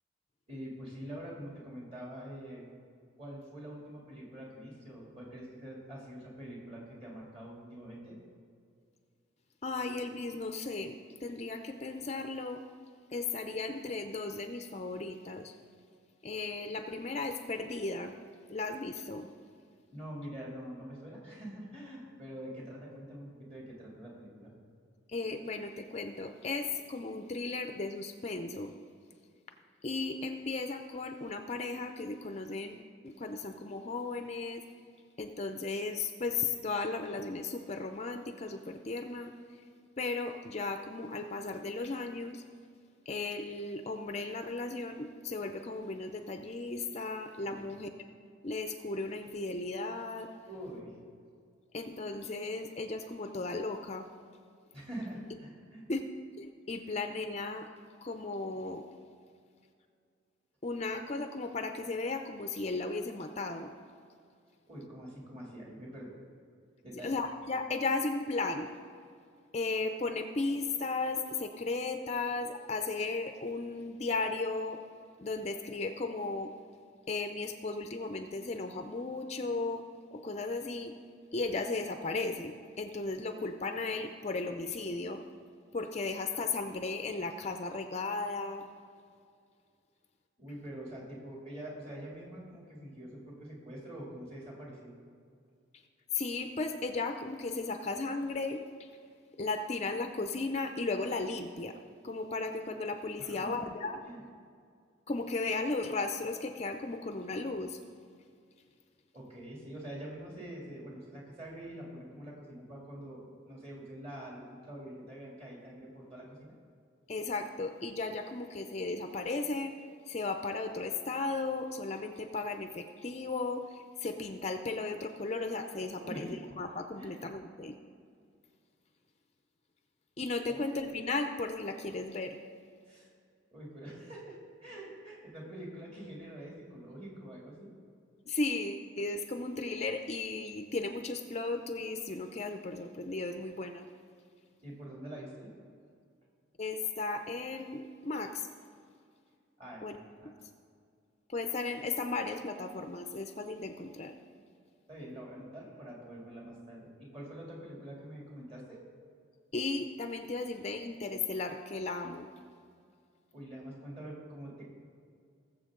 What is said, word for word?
Eh, pues sí, Laura, como te comentaba, eh, ¿cuál fue la última película que viste o cuál crees que te- ha sido esa película que te ha marcado últimamente? Ay, Elvis, no sé, tendría que pensarlo. Estaría entre dos de mis favoritas. Eh, la primera es Perdida, ¿la has visto? No, mira, no, no me suena, pero ¿de qué trata? Cuéntame un poquito de qué trata la película. Eh, bueno, te cuento, es como un thriller de suspenso y empieza con una pareja que se conocen cuando están como jóvenes, entonces pues toda la relación es súper romántica, súper tierna, pero ya como al pasar de los años, el hombre en la relación se vuelve como menos detallista, la mujer le descubre una infidelidad, Uy, entonces ella es como toda loca y planea como una cosa como para que se vea como si él la hubiese matado. uy, ¿cómo así? ¿Cómo así? Ahí me perdí. O Detalle. sea, ella, ella hace un plan, eh, pone pistas secretas, hace un diario donde escribe como eh, mi esposo últimamente se enoja mucho o cosas así, y ella se desaparece. Entonces lo culpan a él por el homicidio, porque deja hasta sangre en la casa regada. Uy, pero, o sea, tipo, ella, o sea, ella misma como que fingió su propio secuestro o cómo se desapareció. Sí, pues ella como que se saca sangre, la tira en la cocina y luego la limpia, como para que cuando la policía vaya, como que vean los rastros que quedan como con una luz. Ok, sí, o sea, ella misma se, se, bueno, se saca sangre y la pone como en la cocina para cuando, no sé, usen la luz ultravioleta, vean que hay sangre por toda la cocina. Exacto, y ya ya como que se desaparece, se va para otro estado, solamente paga en efectivo, se pinta el pelo de otro color, o sea, se desaparece el mapa completamente. Y no te cuento el final por si la quieres ver. Uy, pero esta película que género es psicológico o algo así. Sí, es como un thriller y tiene muchos plot twists y uno queda súper sorprendido, es muy buena. ¿Y por dónde la viste? Está en Max. Ah, en Bueno, Max. puede estar en, está en varias plataformas, es fácil de encontrar. Está bien, la voy a anotar para poder verla más tarde. ¿Y cuál fue la otra película que me comentaste? Y también te iba a decir de Interestelar, que la amo. Uy, además cuéntame cómo te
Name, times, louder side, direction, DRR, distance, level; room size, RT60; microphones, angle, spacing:
voice 1, 0.5-2.6 3.2-8.2 19.9-24.5 47.4-47.8 50.5-51.0 54.7-55.8 64.7-66.1 66.8-67.1 90.4-94.9 103.2-104.2 109.1-116.5 126.0-126.4 127.0-127.2 130.5-130.6 132.8-133.1 133.5-137.7 144.6-145.5 149.6-150.3 154.9-158.8 163.3-164.7, right 1 dB, 30° right, -4 dB, 2.9 m, -45 dB
voice 2, 9.6-12.6 13.1-15.6 16.2-18.1 18.5-19.3 25.1-28.7 29.8-34.6 35.2-39.3 40.0-42.4 43.1-47.9 48.4-50.3 51.7-54.1 55.9-56.0 56.4-57.7 58.0-58.9 60.6-63.7 67.0-68.7 69.5-74.8 75.2-76.5 77.1-81.0 81.3-85.2 85.7-88.6 96.1-98.9 99.4-101.8 102.0-104.0 105.1-107.8 117.1-119.7 120.1-127.8 130.2-132.4 138.3-143.9 146.6-148.4 149.8-150.0 151.3-154.1 159.5-162.3, left 3 dB, 30° left, 6 dB, 0.5 m, -35 dB
19.5 x 7.4 x 3.8 m, 2.2 s
head